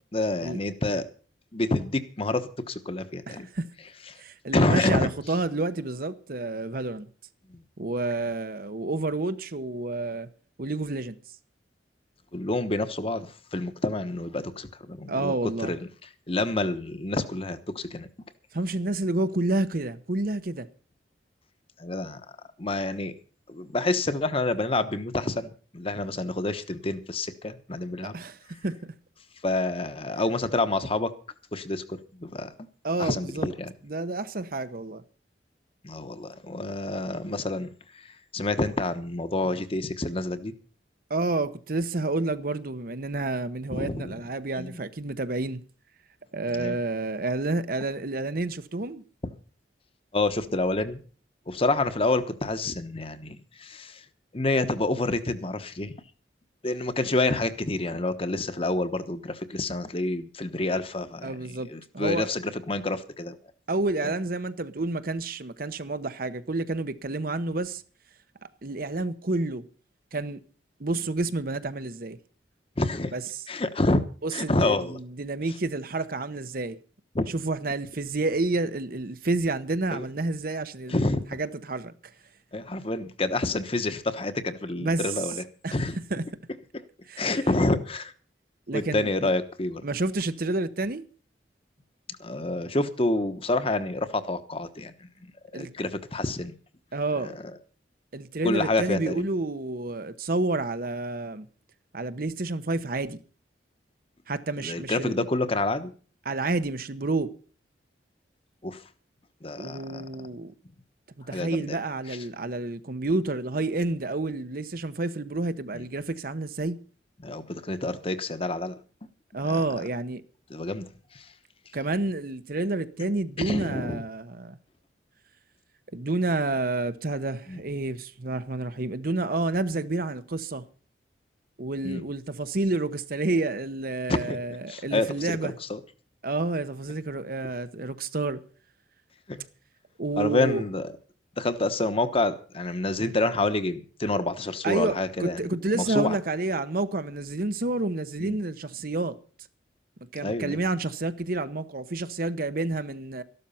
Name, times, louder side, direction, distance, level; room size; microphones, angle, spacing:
voice 1, 0.1-1.1 1.5-3.5 4.1-4.2 4.5-5.1 7.5-7.6 12.3-15.9 16.3-18.1 21.8-22.2 22.6-23.1 23.5-28.2 29.4-31.1 31.5-32.5 33.0-33.7 35.8-40.5 43.7-44.2 44.6-44.8 46.5-46.8 50.1-51.0 51.5-54.0 54.3-55.9 56.6-63.3 64.0-64.1 67.5-67.6 72.8-73.1 73.5-74.0 74.3-75.0 77.1-77.3 79.9-80.0 80.9-81.2 82.5-85.4 85.7-86.0 87.2-88.1 88.7-89.8 92.2-95.1 95.5-96.5 97.2-97.4 98.4-99.3 104.6-105.9 108.6-108.8 109.4-110.3 111.3-111.8 112.1-112.2 115.7-115.9 117.2-118.8 119.4-119.8 120.5-121.3 123.4-124.0 127.5-127.6 131.8-132.0 134.1-134.4 134.7-135.8 139.3-139.4 140.2-140.9 141.4-146.2 148.2-148.4 150.2-150.6, left 2 dB, 30° left, 1.1 m, -28 dB
voice 2, 3.3-3.7 4.2-7.1 7.8-10.3 10.6-11.2 15.1-15.7 18.5-20.7 28.0-28.4 28.6-28.9 32.8-33.5 33.9-35.0 41.1-45.6 46.3-49.0 61.2-61.7 61.9-62.3 63.7-67.8 68.6-69.6 70.1-70.4 70.8-72.2 73.1-73.2 74.2-76.8 77.3-81.9 84.8-85.0 85.6-85.7 86.1-86.2 87.1-87.3 88.7-89.3 89.8-91.0 95.5-95.7 96.9-97.3 98.1-101.5 101.9-103.2 104.3-105.3 106.2-107.3 109.6-110.5 111.2-116.8 119.3-120.2 121.7-124.6 125.9-130.6 131.6-135.5 136.2-138.4 140.0-140.6 144.6-149.2 150.1-153.2, right 2 dB, 50° right, 0.9 m, -29 dB
14.0 x 12.0 x 5.7 m
head